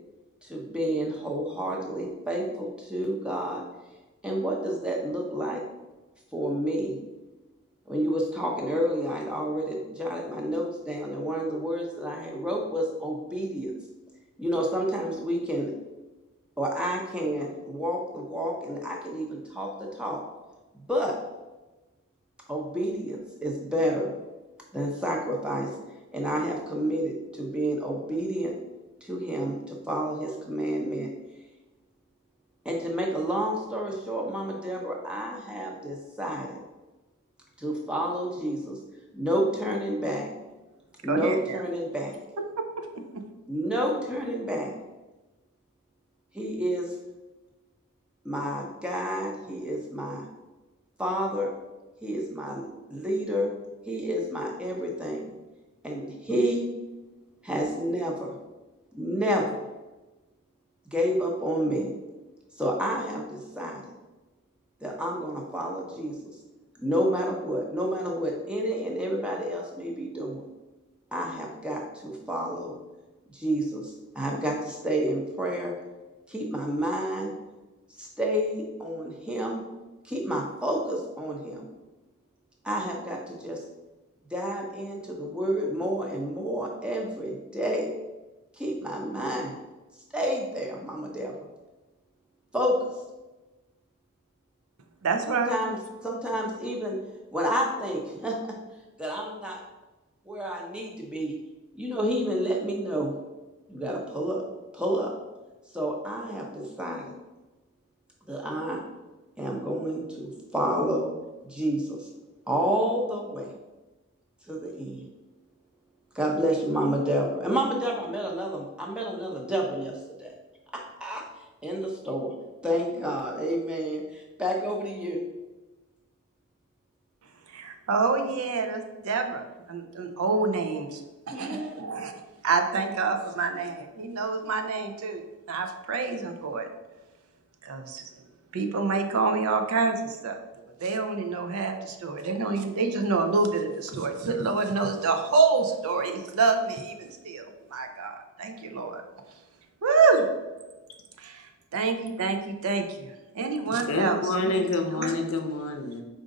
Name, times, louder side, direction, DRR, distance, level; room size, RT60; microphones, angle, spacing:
voice 1, 0.4-3.6 4.2-5.6 6.3-7.0 7.9-13.7 14.4-15.7 16.6-20.2 20.8-21.1 22.5-24.1 24.7-25.7 26.1-28.5 29.0-31.1 32.6-36.6 37.6-38.8 39.1-40.3 41.0-42.1 43.5-44.7 46.3-46.9 48.2-50.3 51.0-51.5 52.0-53.5 53.9-55.3 55.8-56.7 57.4-58.3 58.9-59.6 60.9-61.9 62.6-63.8 64.8-66.3 66.8-70.5 71.1-72.8 73.3-75.7 76.3-77.3 78.0-79.6 80.0-81.6 82.6-83.6 84.3-87.9 88.6-89.6 90.1-91.3 92.5-92.8 95.3-95.8 96.0-97.0 97.3-98.5 99.0-99.6 100.3-101.4 101.7-103.1 103.7-104.4 104.7-105.1 105.7-107.1 108.2-108.8 109.4-111.1 111.4-112.1 112.5-113.5 114.5-115.0 116.1-120.3 120.7-121.3 121.6-122.3 122.6-125.2 131.3-131.8, equal, 5° right, -1 dB, 0.6 m, -30 dB
voice 2, 41.1-41.6 42.4-42.9 95.0-95.5 127.5-132.1 132.4-135.2 135.5-136.7 137.6-138.1 138.5-140.4 140.8-149.0 149.8-150.2 151.2-153.1 153.3-154.6 155.0-155.1, right 4 dB, 80° right, 6 dB, 0.5 m, -27 dB
voice 3, 153.9-156.0, left 2 dB, 65° left, 4 dB, 0.6 m, -27 dB
4.9 x 2.6 x 3.7 m, 1.1 s
head